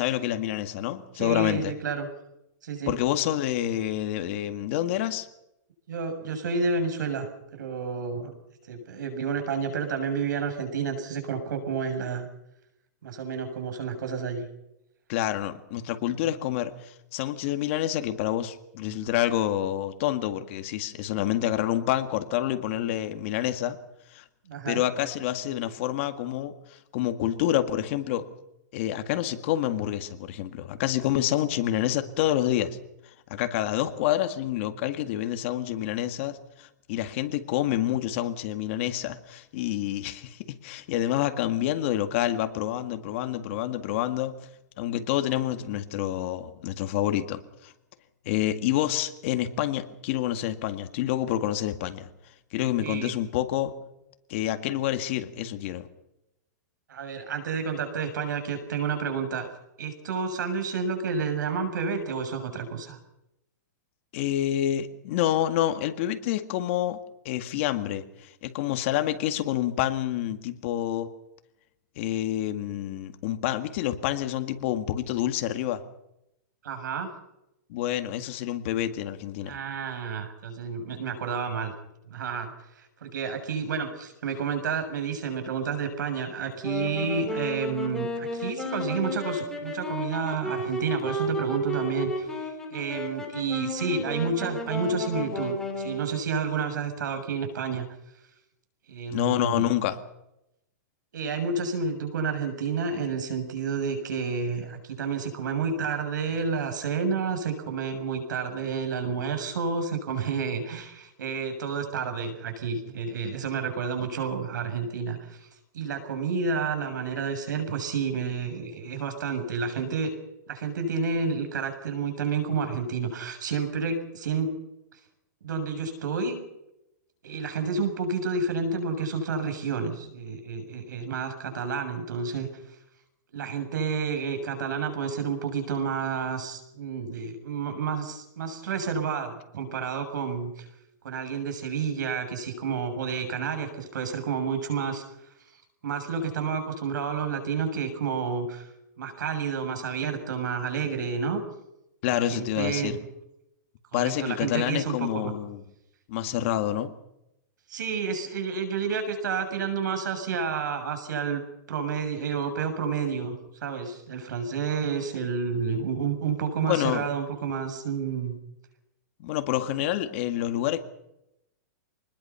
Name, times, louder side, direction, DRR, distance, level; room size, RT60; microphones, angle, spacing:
voice 1, 0.0-1.7 2.9-5.3 15.1-23.8 24.1-24.2 24.7-28.3 28.7-32.8 33.1-44.3 44.8-47.7 48.3-52.1 52.5-53.7 54.3-55.8 64.1-67.0 67.3-71.1 72.0-75.8 77.7-79.5 99.1-100.0 152.0-153.0 153.9-155.6 156.1-156.9 166.6-167.0 169.2-170.8, left 12 dB, 40° left, 8 dB, 1.9 m, -28 dB
voice 2, 1.2-2.1 2.6-2.9 5.9-8.3 8.7-12.3 13.0-14.5 24.5-24.8 52.8-53.1 56.9-59.5 59.8-63.0 76.6-77.1 79.5-81.7 82.1-82.5 82.8-97.9 98.9-99.7 101.1-115.4 115.7-120.1 120.5-124.5 125.4-126.4 127.2-132.5 133.3-140.7 141.0-145.0 145.8-148.7 149.0-151.4 152.2-153.0 153.9-155.3 157.7-161.4 161.7-168.4, right 5 dB, 80° right, 7 dB, 7.1 m, -30 dB
Wind instrument woodwind instrument, 86.5-96.2, left 1 dB, 5° left, 3.5 m, -33 dB
26.0 x 20.5 x 5.8 m, 0.85 s
supercardioid pair, 165°, 10 cm